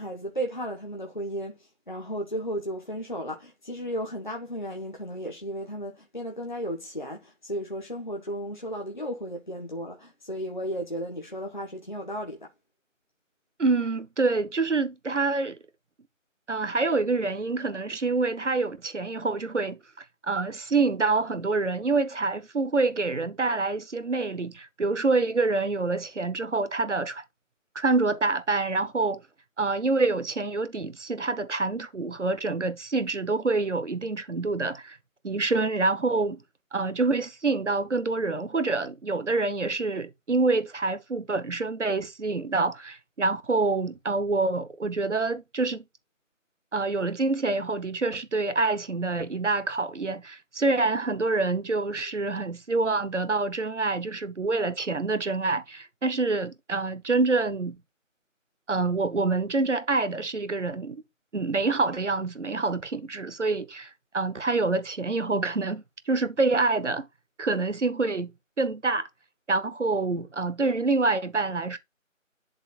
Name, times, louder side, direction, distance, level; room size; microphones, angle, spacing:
voice 1, 0.0-12.5, equal, 35° left, 1.2 m, -34 dB
voice 2, 13.6-15.6 16.5-19.8 20.2-27.2 27.7-29.2 29.6-35.0 35.2-36.4 36.7-45.8 46.7-57.8 58.7-61.0 61.3-67.1 67.4-69.1 69.5-71.8, right 3 dB, 60° right, 1.0 m, -26 dB
11.5 x 3.8 x 2.4 m
figure-of-eight pair, 175°, 40 cm